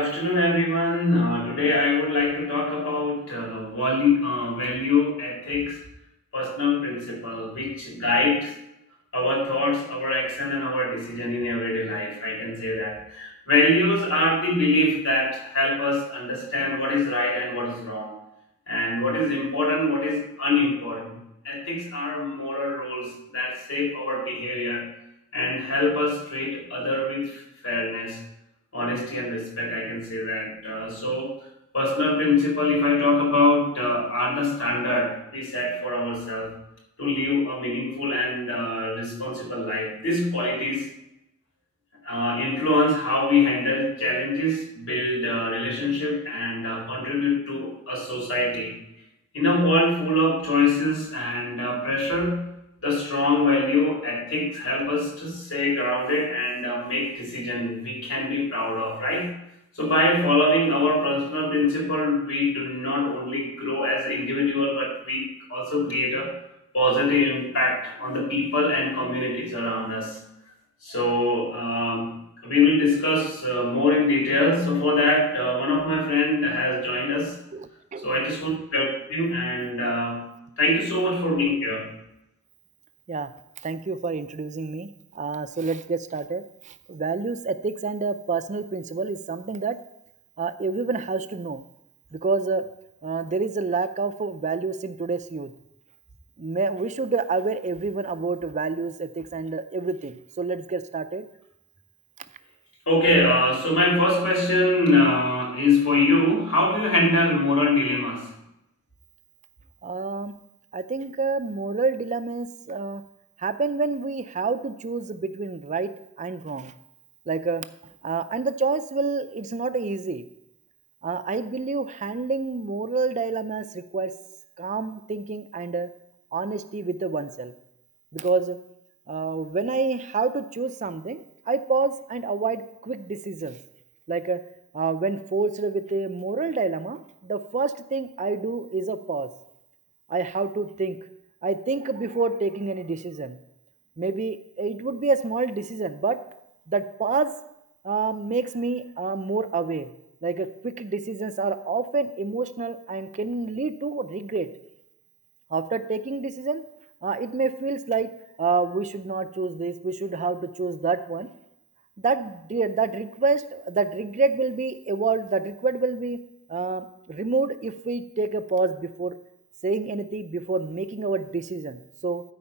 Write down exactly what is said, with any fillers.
Afternoon, everyone. Uh, today, I would like to talk about uh, value, uh, value, ethics, personal principle, which guides our thoughts, our action, and our decision in everyday life. I can say that values are the belief that help us understand what is right and what is wrong, and what is important, what is unimportant. Ethics are moral rules that shape our behavior and help us treat other with fairness, honesty, and respect. I can say that. Uh, so, personal principle, if I talk about, uh, are the standard we set for ourselves to live a meaningful and uh, responsible life. These qualities uh, influence how we handle challenges, build uh, relationship, and uh, contribute to a society. In a world full of choices and uh, pressure, the strong value ethics help us to stay grounded and uh, make decisions we can be proud of, right? So, by following our personal principle, we do not only grow as individual, but we also create a positive impact on the people and communities around us. So um, we will discuss uh, more in detail. So for that, uh, one of my friend has joined us. So I just want to welcome him and uh, thank you so much for being here. Yeah, thank you for introducing me. Uh, so let's get started. Values, ethics, and uh, personal principle is something that uh, everyone has to know because uh, uh, there is a lack of uh, values in today's youth. May, we should uh, aware everyone about values, ethics, and uh, everything. So let's get started. Okay, uh, so my first question uh, is for you. How do you handle moral dilemmas? Um, I think uh, moral dilemmas uh, happen when we have to choose between right and wrong. Like, uh, uh, and the choice will, it's not easy. Uh, I believe handling moral dilemmas requires calm thinking and uh, honesty with the oneself. Because uh, when I have to choose something, I pause and avoid quick decisions. Like uh, uh, when forced with a moral dilemma, the first thing I do is a pause. I have to think. I think before taking any decision. Maybe it would be a small decision, but that pause uh, makes me uh, more aware. Like uh, quick decisions are often emotional and can lead to regret. After taking decision, uh, it may feels like uh, we should not choose this. We should have to choose that one. That de- that request, that regret will be evolved. That regret will be uh, removed if we take a pause before saying anything, before making our decision. So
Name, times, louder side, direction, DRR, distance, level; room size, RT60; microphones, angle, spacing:
voice 1, 0.0-5.8 6.3-8.5 9.1-18.2 18.7-21.2 21.4-24.9 25.3-28.2 28.7-31.3 31.7-36.5 37.0-40.8 42.0-48.8 49.3-52.4 52.8-59.3 59.8-66.3 66.7-70.2 70.8-72.1 72.4-77.3 78.0-80.2 80.6-81.9 102.9-108.3, left 2 dB, 85° left, -1 dB, 4.2 m, -24 dB
voice 2, 77.5-78.1 83.1-83.3 83.6-89.8 90.4-91.6 92.1-92.6 93.0-95.5 96.4-101.2 109.8-110.3 110.7-113.0 113.4-115.9 116.2-116.7 117.3-117.6 118.0-120.2 121.0-124.1 124.6-125.9 126.3-127.5 128.1-128.6 129.1-133.6 134.1-134.4 134.7-139.3 140.1-141.0 141.4-143.4 144.0-146.2 146.7-147.3 147.8-149.9 150.2-154.5 155.5-156.6 157.0-158.1 158.4-161.3 162.0-166.2 166.5-169.1 169.6-172.2, right 4 dB, 35° right, 11 dB, 0.5 m, -27 dB
13.0 x 4.9 x 5.5 m, 0.84 s
head